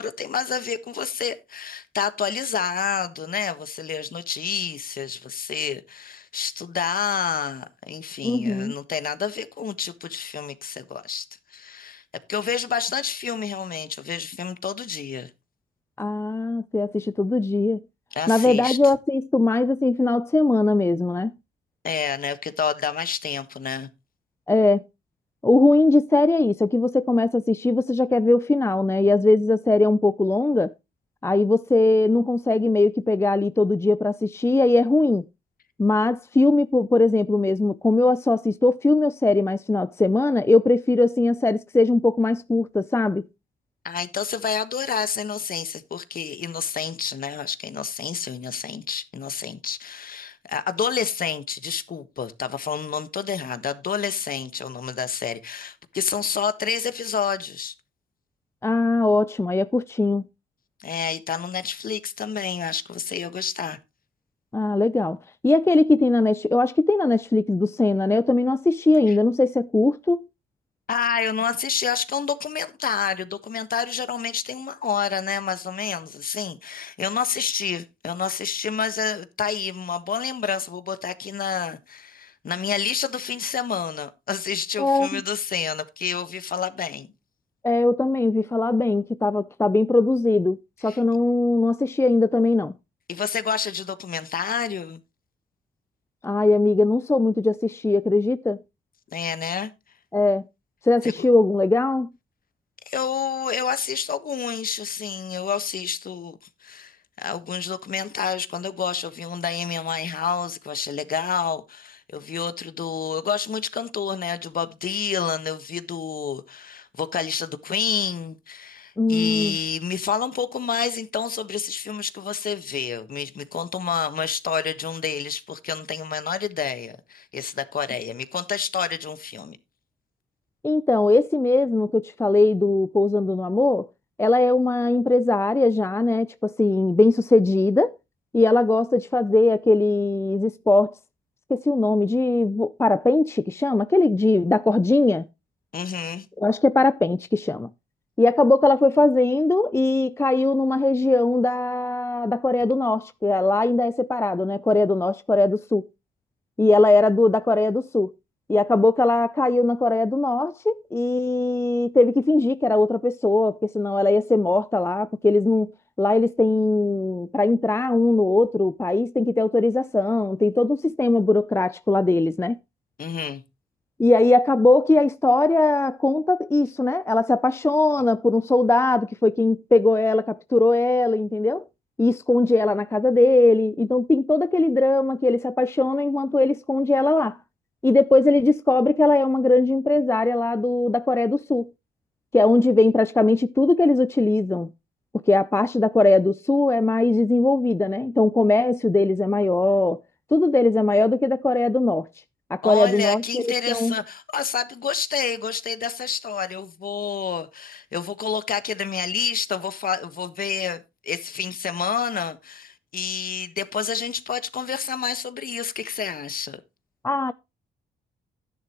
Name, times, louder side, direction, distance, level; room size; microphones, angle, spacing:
voice 1, 0.0-11.3 11.5-12.0 12.3-15.3 18.1-18.8 21.8-23.9 43.8-57.7 60.8-63.8 69.1-69.2 70.9-87.1 90.9-91.0 93.1-95.0 99.1-99.7 101.0-101.1 102.9-106.4 106.6-129.6 145.7-146.3 173.0-173.4 202.6-216.6, left 7 dB, 45° left, 1.4 m, -28 dB
voice 2, 8.2-8.7 16.0-17.8 18.3-21.3 24.5-24.8 25.4-30.7 31.2-35.2 35.8-43.3 58.6-60.2 64.5-65.2 65.4-70.3 84.8-85.2 87.6-92.7 96.2-98.6 100.1-100.4 100.8-102.1 119.0-119.6 130.6-133.9 134.2-137.9 138.3-140.9 141.5-145.3 146.4-147.7 148.2-155.8 156.6-158.1 158.5-165.7 166.0-172.6 174.0-181.6 182.0-187.4 187.8-191.6 192.3-194.7 195.3-200.0 200.3-202.1 202.5-203.9 217.0-217.3, left 2 dB, 15° left, 0.5 m, -20 dB
12.0 x 10.5 x 3.0 m
cardioid pair, 90°, 20 cm